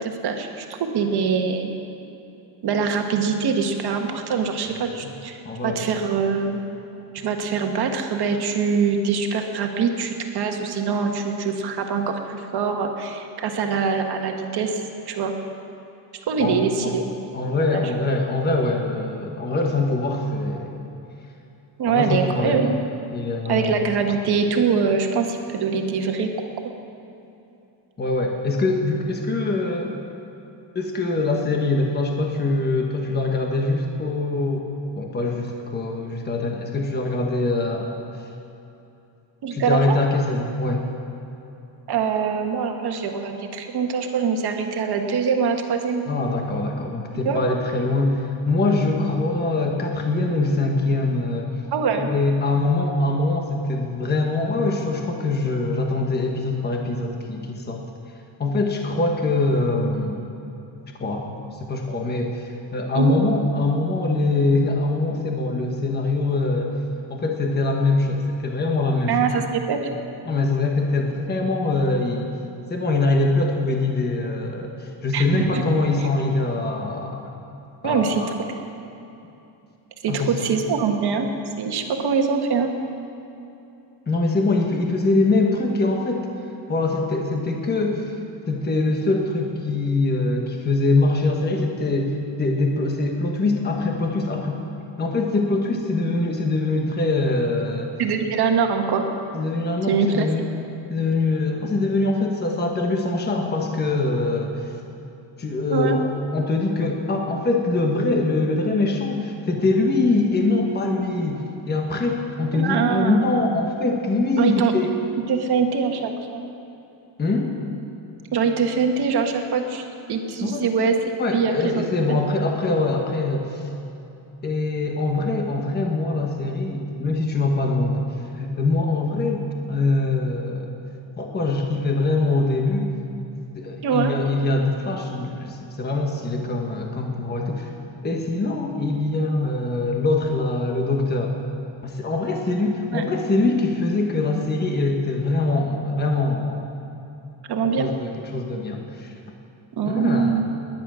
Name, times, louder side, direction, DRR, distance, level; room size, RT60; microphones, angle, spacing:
voice 1, 0.0-1.7 2.6-6.6 7.1-15.3 16.3-17.0 17.7-17.8 21.8-22.8 23.5-26.5 39.4-40.0 41.9-46.1 47.2-47.4 51.7-52.1 62.9-63.2 69.1-69.9 75.1-75.6 77.8-78.2 80.0-81.3 81.6-82.7 98.0-99.1 99.9-100.3 105.7-106.0 112.5-113.2 114.4-114.7 115.3-116.4 118.3-121.0 121.3-121.8 122.1-122.2 133.8-134.1 142.9-143.0 147.5-147.9 149.8-150.4, right 5 dB, 55° right, 4 dB, 1.5 m, -23 dB
voice 2, 4.7-5.1 5.4-5.8 16.4-16.6 16.8-17.0 17.3-20.8 21.8-22.7 23.1-23.7 24.1-24.2 28.0-30.0 30.7-34.7 34.9-37.9 39.5-40.9 46.1-51.6 52.0-57.8 58.4-60.2 61.0-66.8 67.1-69.3 70.3-72.3 72.7-77.2 77.8-78.4 80.1-80.3 84.1-86.3 86.7-88.1 88.5-94.6 95.0-97.9 99.3-100.5 100.9-104.7 105.4-114.9 117.2-117.5 120.4-120.7 121.2-123.7 124.4-130.7 131.2-132.9 133.5-137.7 138.0-141.4 141.8-146.6 147.8-149.1 149.8-150.4, left 2 dB, 20° left, 2 dB, 1.2 m, -23 dB
19.5 x 10.5 x 6.3 m, 2.8 s
cardioid pair, 175°, 47 cm